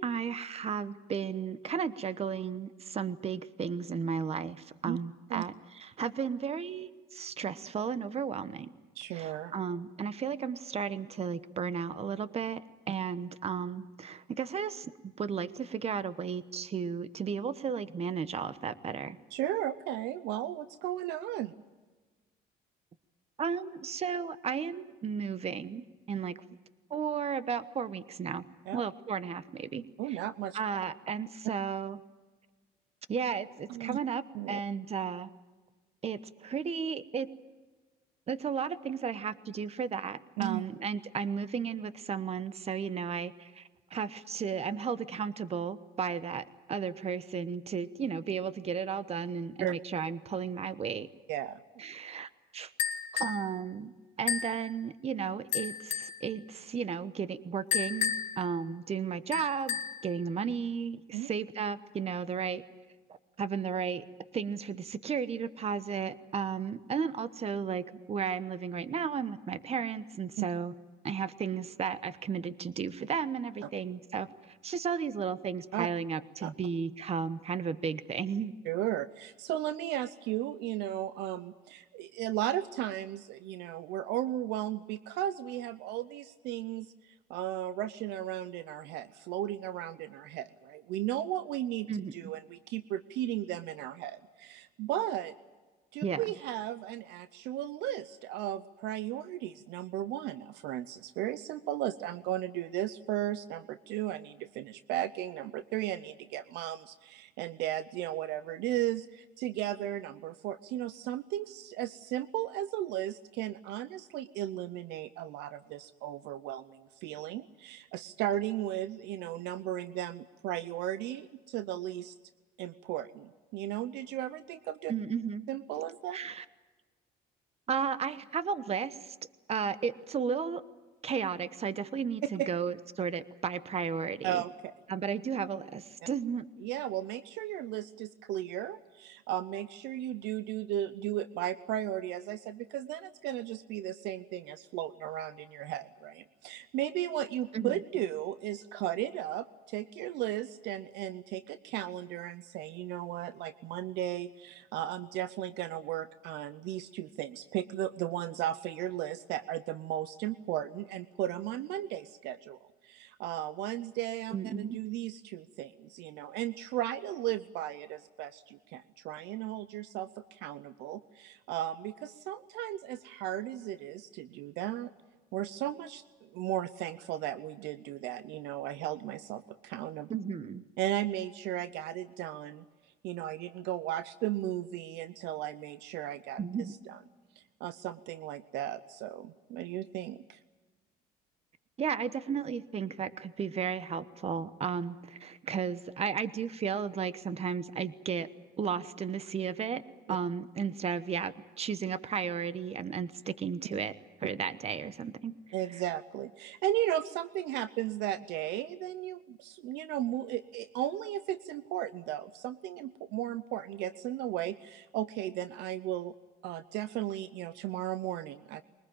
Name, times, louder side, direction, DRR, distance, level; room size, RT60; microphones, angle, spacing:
voice 1, 0.0-8.7 9.1-19.2 23.4-26.4 26.9-28.5 28.7-29.8 30.1-30.2 30.5-32.0 33.1-35.3 36.0-37.3 38.3-51.1 51.8-52.7 53.1-62.6 63.4-64.0 64.3-70.7 71.0-78.5 91.9-92.1 96.0-96.2 124.9-125.5 126.1-126.4 127.7-129.2 129.5-130.6 131.0-134.4 134.9-136.4 147.5-147.8 164.3-164.8 180.1-180.7 186.4-186.7 191.8-198.3 198.6-199.8 200.1-203.9 204.2-205.3, right 6 dB, 35° right, 14 dB, 1.1 m, -34 dB
voice 2, 9.0-9.5 19.3-21.5 28.7-28.8 30.0-30.6 33.7-34.0 34.3-34.6 40.4-40.7 49.6-49.7 51.3-51.6 61.1-61.3 70.4-70.5 75.7-75.9 76.4-76.5 78.7-95.3 95.9-122.1 122.6-124.9 125.5-126.2 132.4-132.5 134.2-134.7 136.6-162.6 162.8-174.9 175.3-180.1 180.8-182.6 183.0-186.4 186.9-187.0 187.6-190.4 205.5-216.1 216.4-218.6, right 13 dB, 85° right, 14 dB, 0.7 m, -35 dB
sound 1, 52.8-53.5 54.3-54.6 55.5-56.2 57.7-58.4 59.3-60.0, left 8 dB, 45° left, 4.0 m, -32 dB
23.0 x 20.0 x 8.9 m, 1.3 s
cardioid pair, 110°, 17 cm